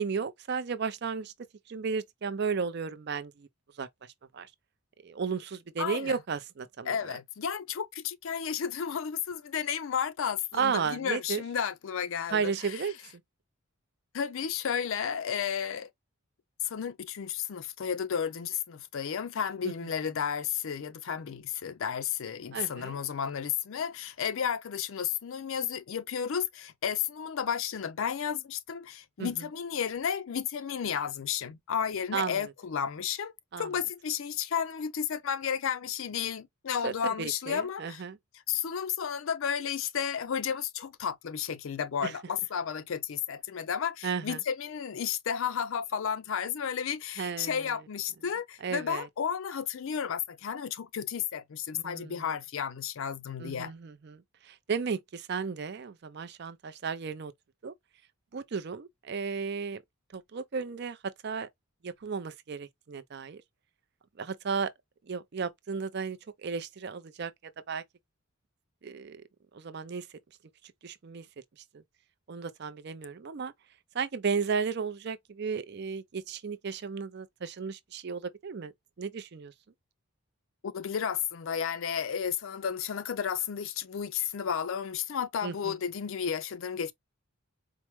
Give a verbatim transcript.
yok. Sadece başlangıçta fikrimi belirtirken "Böyle oluyorum ben." deyip uzaklaşma var. Eee, olumsuz bir deneyim Aynen. yok aslında tam olarak. Evet. Yani, çok küçükken yaşadığım olumsuz bir deneyim vardı aslında. A! Bilmiyorum, Nedir? şimdi aklıma geldi. Paylaşabilir misin? Tabii, şöyle, eee, sanırım üçüncü sınıfta ya da dördüncü sınıftayım. Fen Hı hı. bilimleri dersi ya da fen bilgisi dersiydi sanırım Evet. o zamanlar ismi. Eee, bir arkadaşımla sunum yazı yapıyoruz. Eee, sunumun da başlığını ben yazmıştım. Hı hı. Vitamin yerine vitemin yazmışım. A yerine E Anladım, kullanmışım. Çok basit anladım. bir şey. Hiç kendimi kötü hissetmem gereken bir şey değil. Ne Ta olduğu tabii anlaşılıyor ki. ama Hı hı. sunum sonunda, böyle, işte, hocamız çok tatlı bir şekilde bu arada asla bana kötü hissettirmedi ama Hı hı. vitamin, işte, ha ha ha falan tarzı böyle bir şey He. yapmıştı ve ben Evet. o anı hatırlıyorum aslında. Kendimi çok kötü hissetmiştim sadece bir Hımm. harfi yanlış yazdım Hı hı, diye. hı hı. Demek ki sen de o zaman şu an taşlar yerine oturdu. Bu durum, eee, topluluk önünde hata yapılmaması gerektiğine dair ve hata yap yaptığında da, hani, çok eleştiri alacak ya da belki, eee, o zaman ne hissetmiştin? Küçük düşme mi hissetmiştin? Onu da tam bilemiyorum ama sanki benzerleri olacak gibi, eee, yetişkinlik yaşamına da taşınmış bir şey olabilir mi? Ne düşünüyorsun? Olabilir aslında. Yani, eee, sana danışana kadar aslında hiç bu ikisini bağlamamıştım. Hı Hatta hı. bu dediğim gibi yaşadığım geç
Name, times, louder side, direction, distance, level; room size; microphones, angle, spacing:
voice 1, 0.0-1.3 1.7-3.5 3.7-4.5 5.0-7.2 10.5-11.4 12.3-12.9 22.5-23.0 29.2-29.5 32.1-32.5 33.5-33.7 36.8-36.9 37.2-38.2 42.0-42.1 44.0-44.4 47.2-47.7 48.6-49.1 51.8-52.3 53.4-57.3 57.6-57.7 58.3-59.8 60.1-61.0 61.2-61.5 61.8-63.4 64.2-64.7 65.1-67.3 67.7-67.8 68.8-69.2 69.5-70.1 70.8-71.3 71.6-71.8 72.3-73.5 73.9-78.7 79.0-79.5 85.4-85.8, right 5 dB, 45° right, 0.4 m, -34 dB
voice 2, 5.8-6.1 6.9-12.8 14.1-15.9 16.6-38.0 38.5-53.7 80.6-86.9, left 7 dB, 60° left, 0.4 m, -32 dB
4.6 x 2.0 x 3.0 m
head